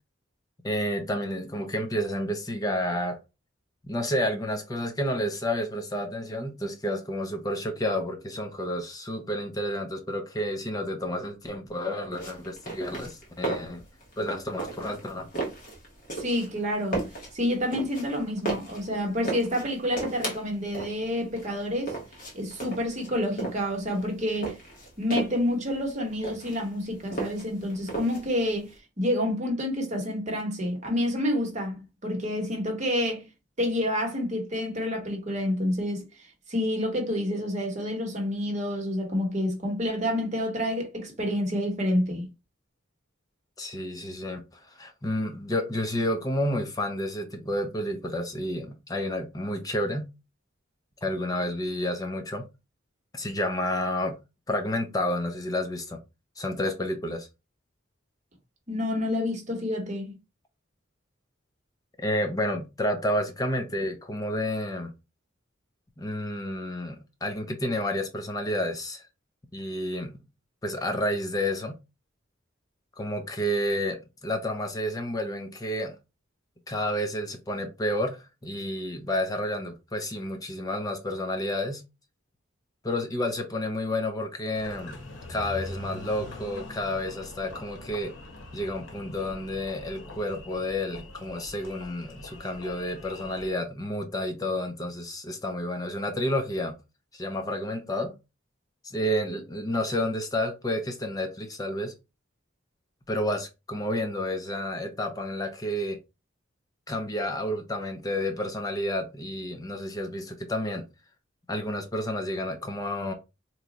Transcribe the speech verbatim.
Eh, también es como que empiezas a investigar, no sé, algunas cosas que no les habías prestado atención, entonces quedas como súper choqueado porque son cosas súper interesantes, pero que si no te tomas el tiempo de verlas, de investigarlas, eh, pues las tomas por alto, ¿no? Sí, claro. Sí, yo también siento lo mismo. O sea, por si esta película que te recomendé de Pecadores es súper psicológica, o sea, porque mete mucho los sonidos y la música, ¿sabes? Entonces, como que llega un punto en que estás en trance. A mí eso me gusta, porque siento que te lleva a sentirte dentro de la película. Entonces, sí, lo que tú dices, o sea, eso de los sonidos, o sea, como que es completamente otra e- experiencia diferente. Sí, sí, sí. Mm, yo, yo he sido como muy fan de ese tipo de películas y hay una muy chévere que alguna vez vi hace mucho. Se llama Fragmentado, no sé si la has visto. Son tres películas. No, no la he visto, fíjate. Eh, bueno, trata básicamente como de mm, alguien que tiene varias personalidades y pues a raíz de eso, como que la trama se desenvuelve en que cada vez él se pone peor y va desarrollando pues sí muchísimas más personalidades, pero igual se pone muy bueno porque cada vez es más loco, cada vez hasta como que llega a un punto donde el cuerpo de él, como según su cambio de personalidad, muta y todo, entonces está muy bueno. Es una trilogía, se llama Fragmentado. Eh, no sé dónde está, puede que esté en Netflix tal vez, pero vas como viendo esa etapa en la que cambia abruptamente de personalidad y no sé si has visto que también algunas personas llegan a como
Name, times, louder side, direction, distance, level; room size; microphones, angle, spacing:
voice 1, 0.6-3.2 3.8-13.8 14.2-15.3 43.6-44.4 44.8-50.1 51.0-52.5 53.1-54.2 54.5-56.0 56.4-57.3 62.0-64.9 66.0-69.1 69.5-70.2 70.6-71.8 73.0-75.9 76.7-81.8 82.8-85.0 85.3-88.1 88.5-96.8 97.1-98.1 98.8-101.9 103.1-106.0 106.9-110.9 111.5-113.1, left 1 dB, 20° left, 0.5 m, -30 dB
sound 1, 12.1-28.7, right 3 dB, 45° left, 1.3 m, -36 dB
voice 2, 16.2-17.1 17.3-21.9 22.3-24.6 25.0-28.7 29.0-33.3 33.6-36.1 36.5-42.3 58.7-60.2, left 1 dB, 35° right, 1.0 m, -28 dB
Engine, 84.5-93.5, left 2 dB, 80° left, 1.0 m, -43 dB
3.0 x 2.3 x 3.9 m
head